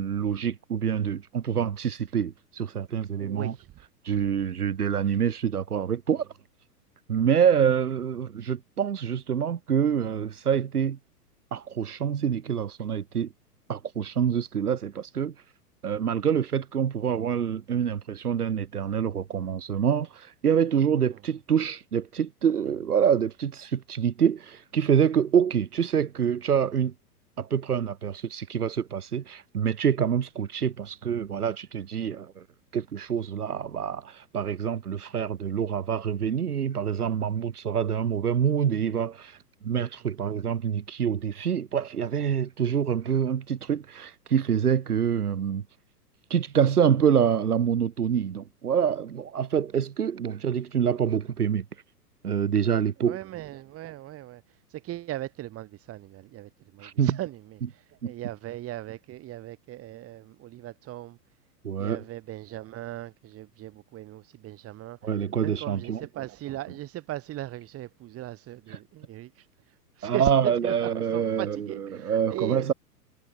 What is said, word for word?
logique ou bien de, on pouvait anticiper sur certains éléments oui. du, du, de l'animé, je suis d'accord avec toi. Mais euh, je pense justement que euh, ça a été accrochant, si Nicky Larson a été accrochant jusque-là, c'est parce que euh, malgré le fait qu'on pouvait avoir une impression d'un éternel recommencement, il y avait toujours des petites touches, des petites, euh, voilà, des petites subtilités qui faisaient que, ok, tu sais que tu as une, à peu près un aperçu de ce qui va se passer, mais tu es quand même scotché parce que, voilà, tu te dis... Euh, quelque chose là, bah, par exemple, le frère de Laura va revenir, par exemple, Mahmoud sera dans un mauvais mood et il va mettre, par exemple, Nicky au défi. Bref, il y avait toujours un peu un petit truc qui faisait que, euh, qui cassait un peu la, la monotonie. Donc, voilà. Bon, en fait, est-ce que, bon, tu as dit que tu ne l'as pas beaucoup aimé, euh, déjà à l'époque. Oui, mais, ouais, ouais, ouais. C'est qu'il y avait tellement de dessins animés, il y avait tellement de dessins animés. Il y avait, il y avait, il y avait euh, Oliver Tom. Ouais. Il y avait Benjamin, que j'ai, j'ai beaucoup aimé aussi, Benjamin. Ouais, l'école des champions. Je ne sais pas s'il a, je sais pas s'il a réussi à épouser la sœur d'Eric. Ah, euh, euh, comment ça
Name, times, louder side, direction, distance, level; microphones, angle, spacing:
voice 1, 0.0-3.5 4.0-6.3 7.1-11.0 11.5-13.3 13.7-15.3 15.8-26.9 27.4-32.4 32.7-39.4 39.6-45.6 46.3-51.6 52.2-53.2 56.8-57.1 58.0-58.1 61.6-62.0 65.0-66.0 68.7-68.8 70.0-72.7, right 8 dB, 70° right, 6.3 m, -26 dB
voice 2, 3.2-3.7 53.0-61.2 61.8-72.7, right 15 dB, 30° right, 7.0 m, -38 dB
figure-of-eight pair, 105°, 47 cm